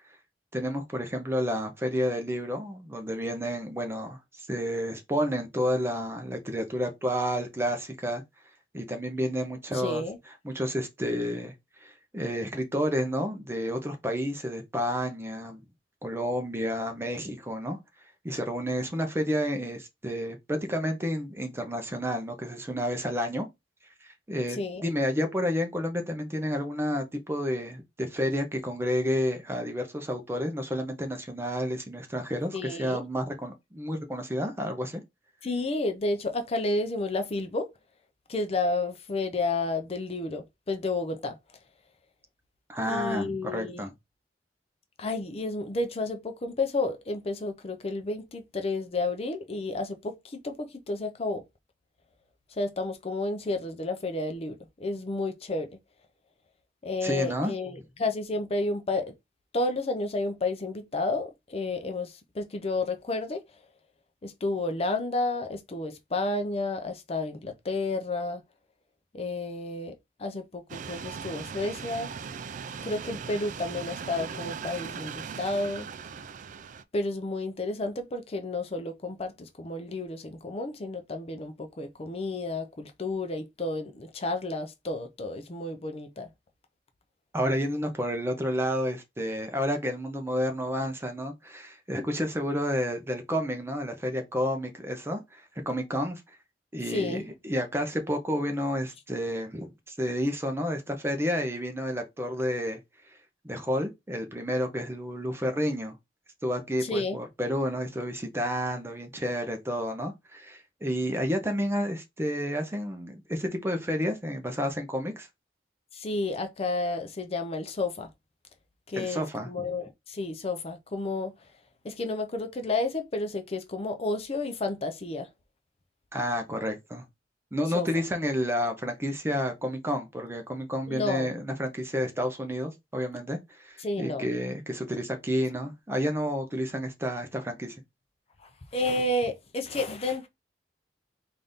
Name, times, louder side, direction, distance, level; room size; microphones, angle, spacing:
voice 1, 0.5-8.2 8.7-10.0 10.4-11.5 11.8-15.6 16.0-17.8 18.2-23.5 24.0-35.0 42.7-43.9 57.0-57.5 87.3-96.2 96.7-102.8 103.4-106.0 106.4-115.3 118.9-119.5 126.1-127.1 127.5-137.7, equal, 15° right, 0.7 m, -30 dB
voice 2, 9.7-10.2 24.5-24.9 32.5-33.0 35.4-37.7 38.3-41.4 42.9-43.8 45.0-51.4 52.5-55.7 56.8-59.1 59.5-63.4 64.2-68.4 69.1-72.1 72.8-75.9 76.9-86.3 96.8-97.2 106.8-107.2 115.9-118.1 118.9-121.5 121.8-125.3 127.7-128.0 130.9-131.3 133.8-134.2 138.4-140.3, left 2 dB, 35° left, 0.5 m, -31 dB
sound 1, 70.7-76.8, right 6 dB, 45° right, 0.3 m, -39 dB
3.9 x 2.6 x 3.5 m
head